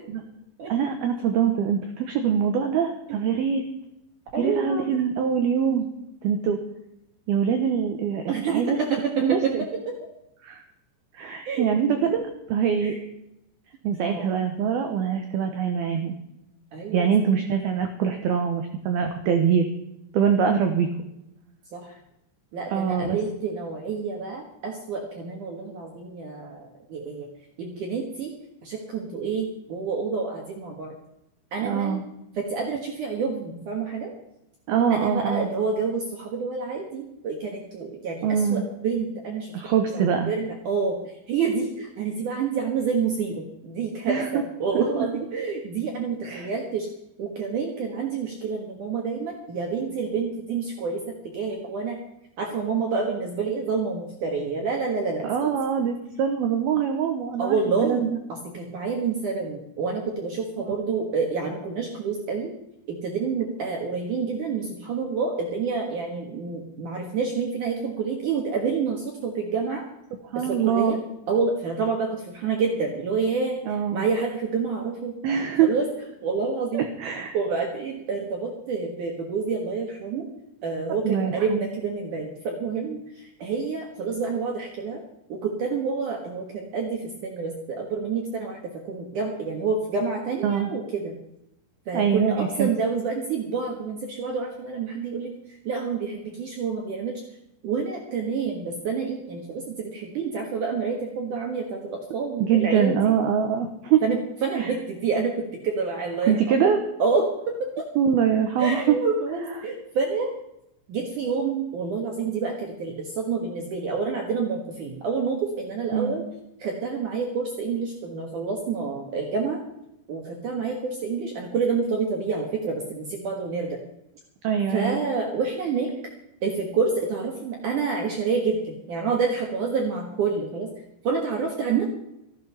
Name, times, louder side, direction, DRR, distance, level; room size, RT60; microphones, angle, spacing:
voice 1, 0.7-3.6 4.4-5.9 6.2-6.6 7.3-8.8 9.2-9.6 10.4-10.6 11.1-12.9 13.8-16.2 16.9-19.7 20.1-20.9 22.7-23.2 31.6-32.0 34.7-35.5 38.2-38.6 39.5-40.3 44.1-44.3 44.7-45.1 46.2-46.5 55.2-58.1 70.3-71.0 73.7-74.0 75.2-75.7 76.7-77.4 81.0-81.6 90.4-90.7 91.9-92.7 102.4-104.0 104.5-104.7 106.3-106.8 108.0-109.0 115.9-116.2 124.4-125.0, right 7 dB, 85° right, 6 dB, 2.1 m, -24 dB
voice 2, 4.3-4.9 8.3-9.9 11.4-11.7 12.8-13.0 14.1-14.2 16.7-17.1 21.7-21.9 22.5-27.3 27.6-28.3 28.6-30.9 31.5-32.0 32.4-34.1 34.9-38.2 38.5-39.5 39.9-46.9 47.2-52.0 52.4-55.5 57.4-58.0 58.5-62.5 62.9-69.8 70.3-71.0 71.3-75.2 75.6-75.9 76.2-76.8 77.3-80.3 80.6-85.0 85.3-88.6 88.8-91.1 91.9-95.3 95.6-97.2 97.6-103.1 104.0-106.7 107.0-107.7 108.6-110.3 110.9-116.2 116.6-119.6 120.1-123.8 124.7-125.9 126.4-130.7 131.0-131.9, right 5 dB, 65° right, 1 dB, 2.0 m, -28 dB
14.0 x 12.0 x 5.7 m, 0.84 s
omnidirectional pair, 5.9 m